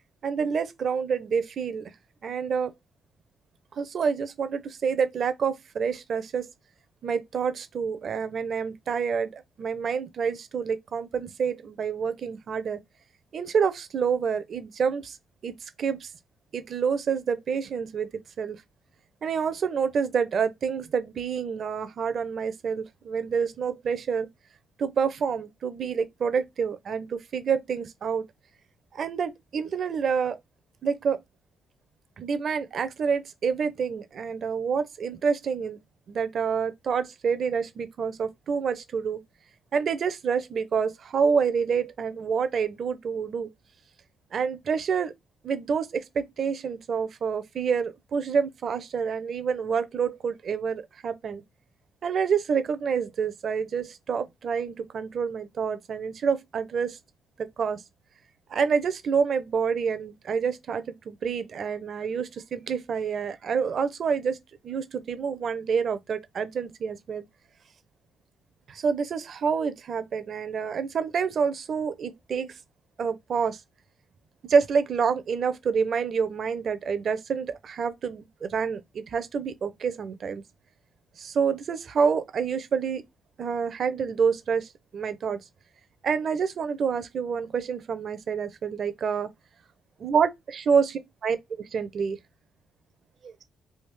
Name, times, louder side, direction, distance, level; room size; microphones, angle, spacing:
voice 1, 0.2-1.9 2.2-2.7 3.8-6.5 7.0-12.8 13.3-15.2 15.4-16.1 16.5-18.1 18.4-18.6 19.2-24.3 24.8-28.3 28.9-30.4 30.8-31.2 32.2-35.8 36.1-39.2 39.7-43.5 44.3-45.1 45.4-51.4 52.0-57.0 57.4-57.8 58.5-64.4 64.6-67.2 68.7-72.5 73.0-73.6 74.4-80.4 81.2-83.0 83.4-85.4 86.0-89.3 90.0-90.9 91.2-92.2, right 6 dB, 55° right, 0.6 m, -28 dB
3.5 x 2.4 x 3.2 m
cardioid pair, 90°, 0 cm